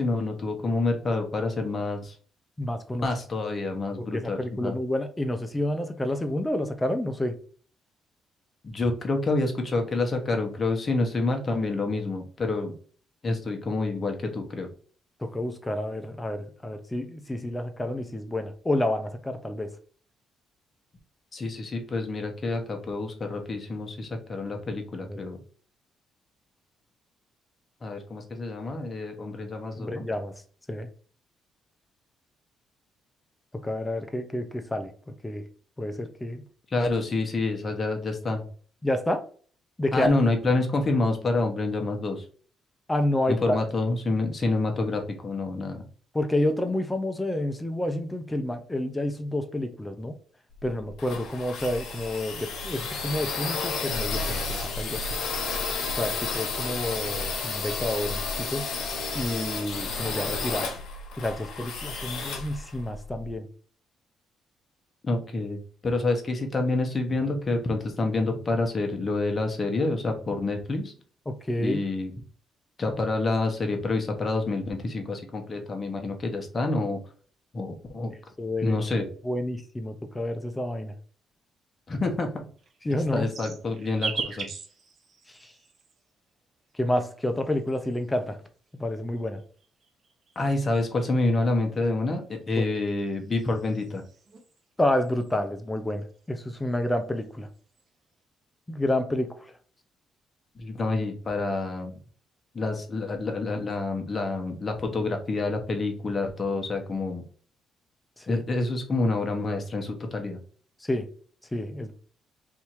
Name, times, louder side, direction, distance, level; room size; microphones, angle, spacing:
voice 1, 0.0-2.1 3.0-4.7 8.6-12.7 13.2-14.7 21.3-25.4 27.8-30.1 36.7-38.4 39.9-42.2 43.3-45.8 65.0-70.9 71.6-72.1 72.8-77.0 77.5-78.1 78.6-79.1 81.9-82.4 83.1-84.5 90.3-94.0 100.5-102.0 102.5-107.2 108.3-110.4, left 2 dB, 35° left, 1.1 m, -28 dB
voice 2, 2.6-3.1 4.0-7.4 15.2-19.8 25.0-25.3 29.8-30.3 30.7-30.9 33.5-35.4 35.8-36.4 38.8-39.2 39.8-40.1 42.9-43.6 46.1-50.1 50.6-55.0 56.0-58.7 59.1-60.7 61.2-63.5 71.3-71.8 78.1-80.9 82.8-83.3 85.3-85.5 86.7-88.4 88.7-89.4 92.6-92.7 94.8-97.5 98.7-99.6 108.2-108.4 110.8-111.1 111.5-111.9, left 1 dB, 15° left, 0.7 m, -29 dB
sound 1, 50.6-63.3, left 4 dB, 75° left, 1.1 m, -32 dB
sound 2, 82.6-86.0 87.0-88.3 89.2-91.0 92.4-94.6 95.0-95.5 95.8-96.9 97.2-97.8, right 4 dB, 50° right, 0.9 m, -40 dB
3.5 x 2.8 x 4.5 m
cardioid pair, 90°, 0 cm